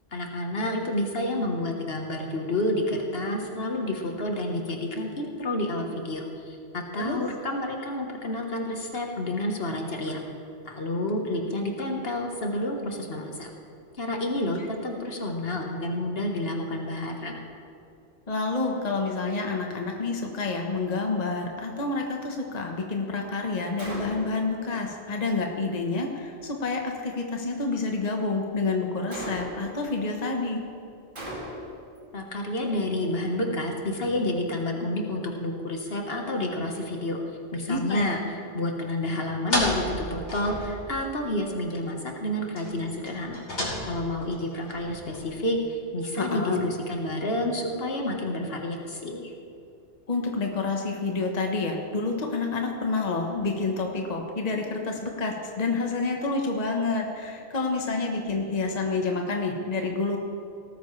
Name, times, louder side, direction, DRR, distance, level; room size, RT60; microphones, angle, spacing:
voice 1, 0.1-10.2 10.6-13.5 14.0-17.4 32.1-37.2 37.5-38.2 38.5-43.4 43.9-49.3, left 1 dB, 60° left, 2 dB, 1.5 m, -29 dB
voice 2, 18.3-30.6 37.7-38.2 46.1-46.7 50.1-60.2, left 3 dB, 35° left, 2 dB, 1.3 m, -28 dB
Gunshot gunfire, 23.8-24.5 29.1-29.8 31.2-31.8, equal, 50° right, 2.7 m, -37 dB
sound 1, 39.4-41.2 41.5-41.6 41.9-42.0 42.5-45.5, left 1 dB, 80° left, 3.8 m, -32 dB
18.5 x 13.5 x 3.3 m, 2.6 s
omnidirectional pair, 1.2 m